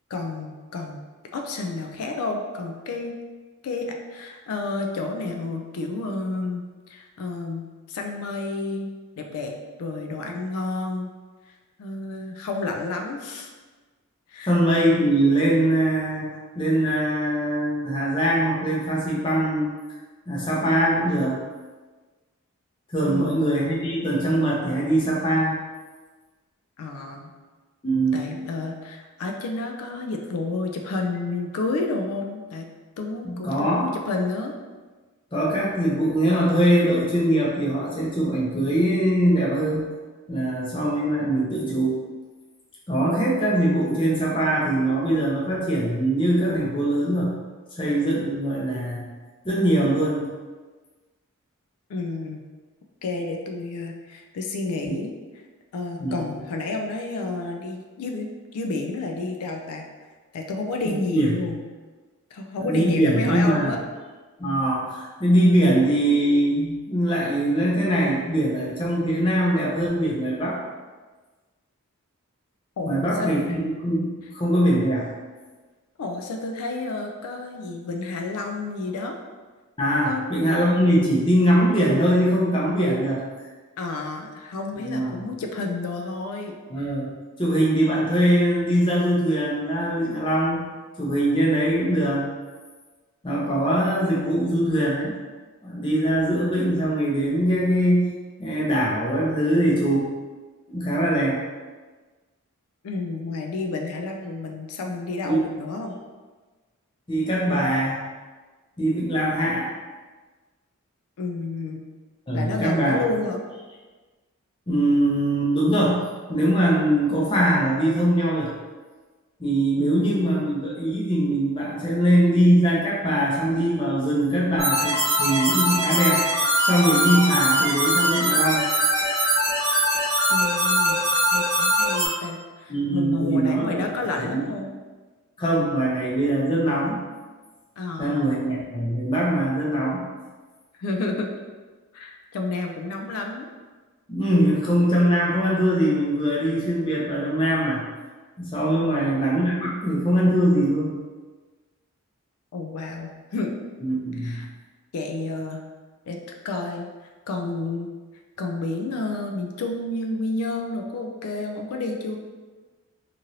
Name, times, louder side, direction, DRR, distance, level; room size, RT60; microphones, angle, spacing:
voice 1, 0.1-1.0 1.3-3.2 3.6-8.9 9.2-11.1 11.5-13.5 14.3-14.5 23.0-23.4 26.8-27.3 28.1-32.7 33.0-34.5 51.9-52.4 53.0-55.4 55.7-59.9 60.3-61.6 62.3-63.8 72.8-73.3 76.0-79.1 80.0-80.2 83.8-86.5 102.8-105.9 111.2-111.9 112.3-113.4 119.8-120.3 130.3-131.0 131.3-134.7 137.8-138.3 140.7-141.3 141.9-143.5 148.8-149.2 149.6-149.7 152.5-153.6 154.1-154.5 154.9-155.6 156.1-156.2 156.4-156.9 157.3-157.9 158.4-162.2, left 3 dB, 80° left, 3 dB, 0.3 m, -30 dB
voice 2, 14.5-16.3 16.6-19.7 20.3-21.4 22.9-25.5 27.8-28.3 33.2-33.9 35.3-39.8 40.3-42.0 42.9-47.3 47.7-49.0 49.4-50.3 54.8-54.9 56.0-56.3 60.8-61.3 62.6-63.7 64.4-70.6 72.9-75.1 79.8-83.2 84.8-85.3 86.7-87.1 87.4-90.6 91.0-92.3 93.2-95.2 95.6-98.1 98.4-100.1 100.7-101.4 105.2-105.4 107.1-108.0 108.8-109.7 112.3-113.1 114.7-116.0 116.3-118.5 119.4-126.2 126.6-128.7 132.7-133.8 134.2-134.4 135.4-137.0 138.0-140.0 144.1-147.8 148.4-151.0 153.8-154.4, right 1 dB, 20° left, -5 dB, 0.5 m, -22 dB
sound 1, 124.6-132.1, equal, 50° right, 0.9 m, -22 dB
3.0 x 2.5 x 2.7 m, 1.3 s
head